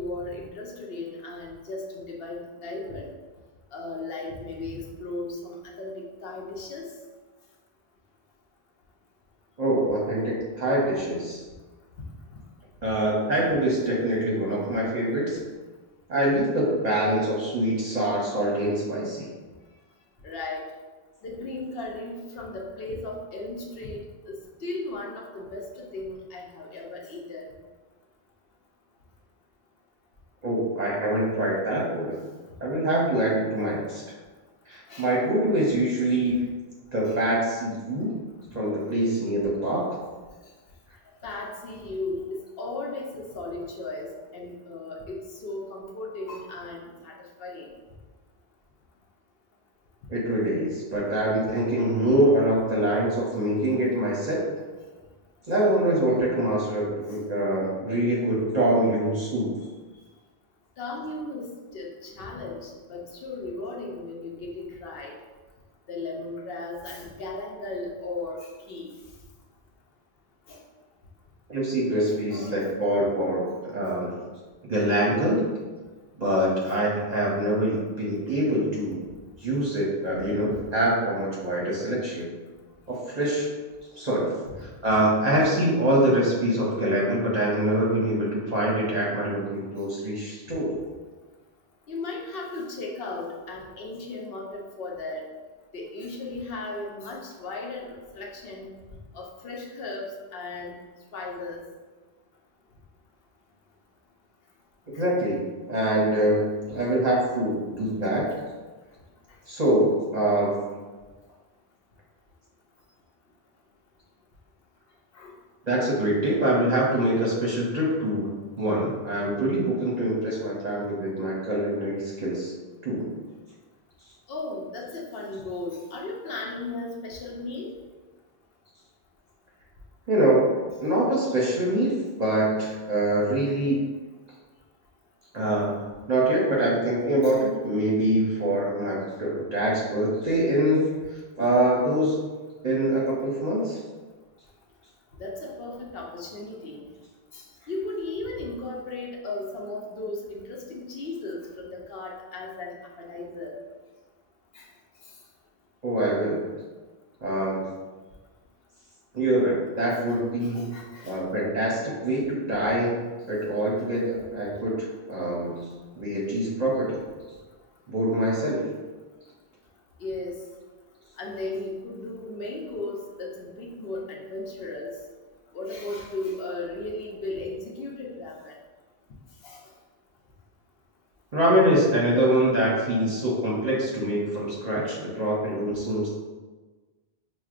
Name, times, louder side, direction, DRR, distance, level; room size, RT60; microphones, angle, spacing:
voice 1, 0.0-3.1 3.7-6.9 12.0-12.4 20.2-20.7 21.2-27.5 34.9-35.1 37.0-37.2 41.2-47.7 60.8-65.1 65.9-68.9 70.5-70.6 72.1-72.7 91.9-95.2 95.7-98.7 99.1-100.7 101.1-101.6 115.1-115.4 124.3-127.7 145.2-146.8 147.3-153.6 154.5-154.7 160.4-161.2 170.0-170.4 171.2-174.9 175.5-178.5 179.4-179.6, left 2 dB, 65° left, -1 dB, 0.8 m, -36 dB
voice 2, 9.6-11.4 12.8-15.4 16.1-19.3 30.4-32.2 32.6-34.0 34.7-36.5 36.9-38.2 38.5-40.0 50.1-54.5 55.5-59.6 71.5-73.5 73.7-74.1 74.6-75.5 76.2-79.1 79.4-82.3 82.9-83.5 83.9-90.8 105.0-108.3 109.5-110.6 115.7-118.3 118.6-122.5 122.8-123.2 130.1-130.4 130.8-133.8 135.3-135.8 136.1-142.3 142.6-143.8 155.8-156.5 157.2-157.7 159.1-165.6 166.0-167.0 167.9-168.7 181.3-186.1, right 1 dB, 45° right, -5 dB, 0.7 m, -24 dB
5.9 x 2.1 x 2.4 m, 1.3 s
omnidirectional pair, 1.1 m